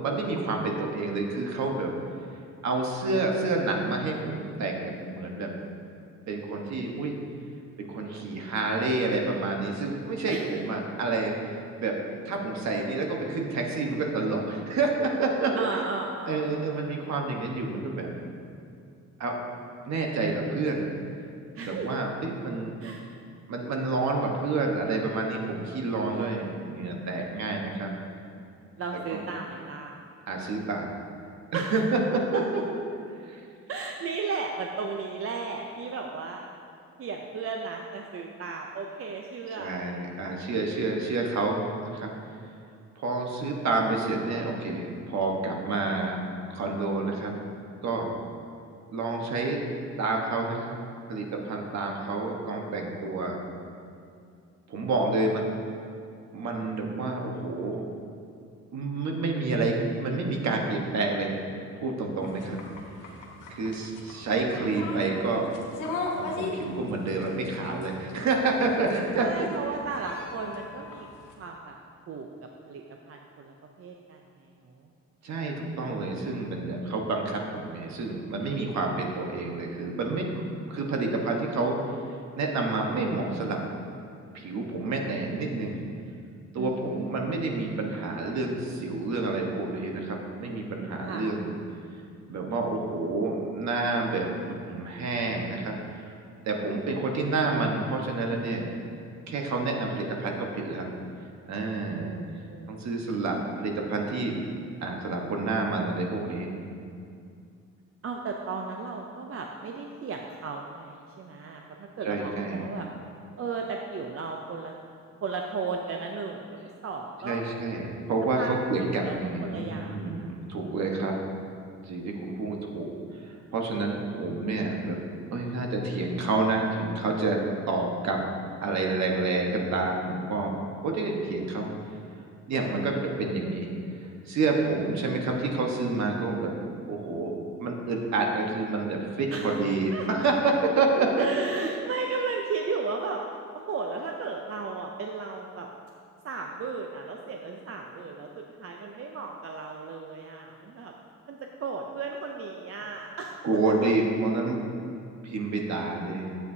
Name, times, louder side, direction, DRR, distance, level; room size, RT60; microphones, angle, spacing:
voice 1, 0.0-1.9 2.6-5.5 6.3-7.1 7.8-12.0 12.2-15.8 16.3-18.1 19.2-19.3 19.9-20.9 21.6-22.7 23.5-27.9 29.1-29.2 30.3-30.9 31.5-32.4 32.7-32.8 33.2-33.4 39.6-42.1 43.0-46.2 46.5-47.3 47.8-48.1 48.9-49.6 50.0-50.8 51.1-53.4 54.7-55.5 56.3-57.8 58.7-61.5 61.8-62.6 63.5-65.4 66.1-69.3 75.2-81.8 82.4-83.6 84.3-85.8 86.5-91.5 92.3-95.7 96.0-96.1 96.4-98.7 99.3-100.9 101.5-102.1 102.7-104.4 104.8-106.6 112.0-112.7 117.2-121.2 121.9-122.9 123.2-125.0 125.3-127.4 127.7-128.3 128.6-130.5 130.8-131.7 132.5-133.7 134.0-136.6 136.9-137.3 137.6-141.2 141.6-141.7 153.4-154.6 155.2-156.3, right 3 dB, 65° right, 1 dB, 1.2 m, -29 dB
voice 2, 15.6-16.6 21.5-22.0 22.8-23.0 26.1-26.8 28.8-30.0 31.5-31.8 32.3-32.4 33.7-36.5 37.0-40.5 51.9-52.0 62.4-63.9 69.2-71.1 71.4-71.8 72.1-74.2 74.6-74.9 86.6-87.1 91.0-91.3 96.6-97.0 102.0-102.9 108.0-112.9 113.4-114.8 115.2-117.4 118.3-120.3 132.7-132.9 139.3-139.6 139.9-140.1 141.2-143.2 143.5-145.7 146.2-150.9 151.3-153.4 153.6-153.9, right 4 dB, 50° right, 2 dB, 0.6 m, -35 dB
sound 1, 62.2-71.3, left 3 dB, 85° left, 1.3 m, -39 dB
9.5 x 7.9 x 2.7 m, 2.4 s
cardioid pair, 90°, 30 cm